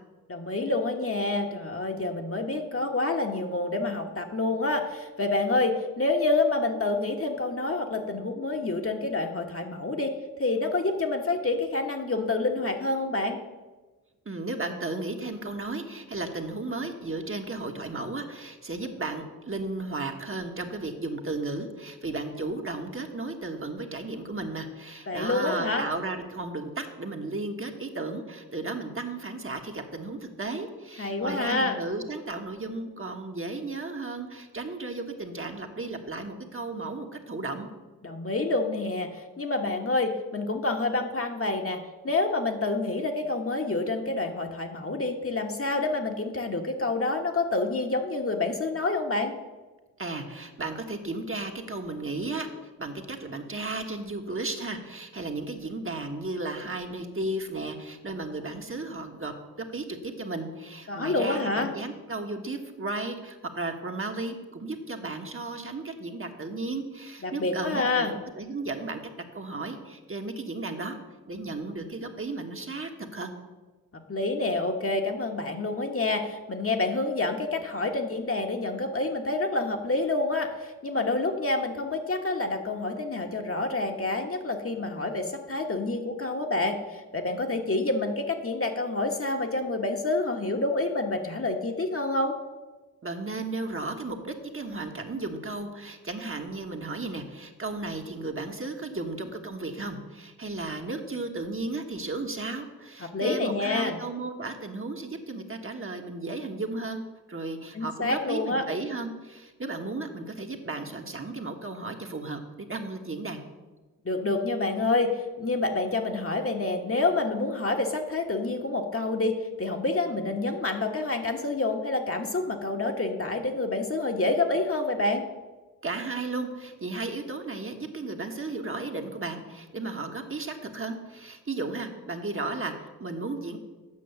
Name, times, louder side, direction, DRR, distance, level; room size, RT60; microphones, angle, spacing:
voice 1, 0.3-10.1 10.4-13.4 25.1-25.9 31.0-31.8 38.0-49.3 60.9-61.7 67.2-68.1 74.1-92.3 103.0-104.0 107.7-108.6 114.0-125.2, left 2 dB, 40° left, 3 dB, 1.3 m, -28 dB
voice 2, 14.2-37.7 50.0-69.0 69.3-71.0 71.3-73.3 93.0-107.0 107.3-113.4 125.8-133.6, right 2 dB, 35° right, 3 dB, 1.4 m, -34 dB
8.5 x 6.1 x 6.9 m, 1.2 s
cardioid pair, 40°, 35 cm